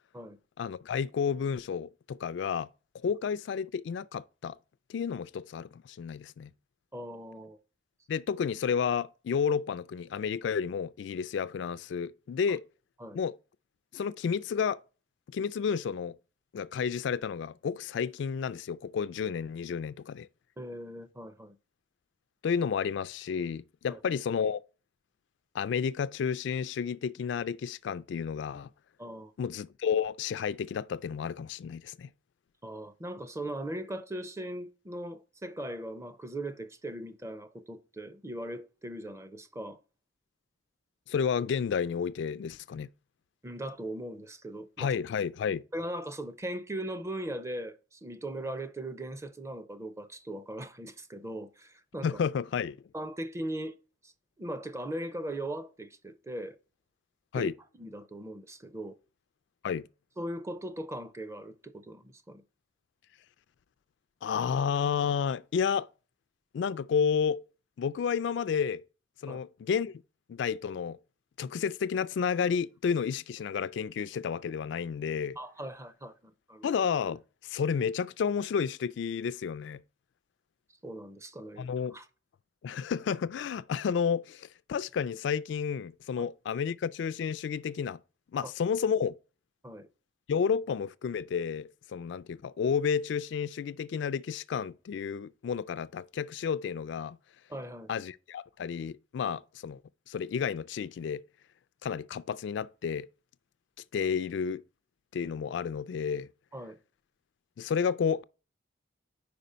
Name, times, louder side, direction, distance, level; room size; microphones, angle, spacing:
voice 1, 0.6-2.7 3.0-4.6 4.9-6.5 8.1-12.7 13.1-13.4 13.9-14.8 15.3-16.2 16.5-20.3 22.4-24.6 25.5-28.7 29.4-32.1 41.1-42.9 44.8-45.6 52.0-52.8 57.3-57.5 59.6-59.9 64.2-65.9 66.5-67.4 67.8-68.8 69.2-69.9 70.3-71.0 71.4-75.4 76.6-79.8 81.6-81.9 82.6-88.0 88.3-89.1 90.3-97.2 97.9-99.8 100.1-101.2 101.8-103.1 103.9-104.6 105.1-106.3 107.6-108.2, left 6 dB, 70° left, 0.3 m, -31 dB
voice 2, 6.9-7.6 13.0-13.2 20.6-21.6 23.9-24.0 29.0-29.3 32.6-39.8 43.4-44.9 45.7-52.2 52.9-53.7 54.0-54.1 54.4-56.6 57.4-57.5 57.8-59.0 60.2-62.4 69.3-69.4 75.4-76.7 80.8-81.7 81.9-82.1 86.2-86.3 88.4-88.5 89.6-89.9 97.5-97.9 106.5-106.8, right 1 dB, 15° right, 0.6 m, -39 dB
5.1 x 5.0 x 5.4 m
head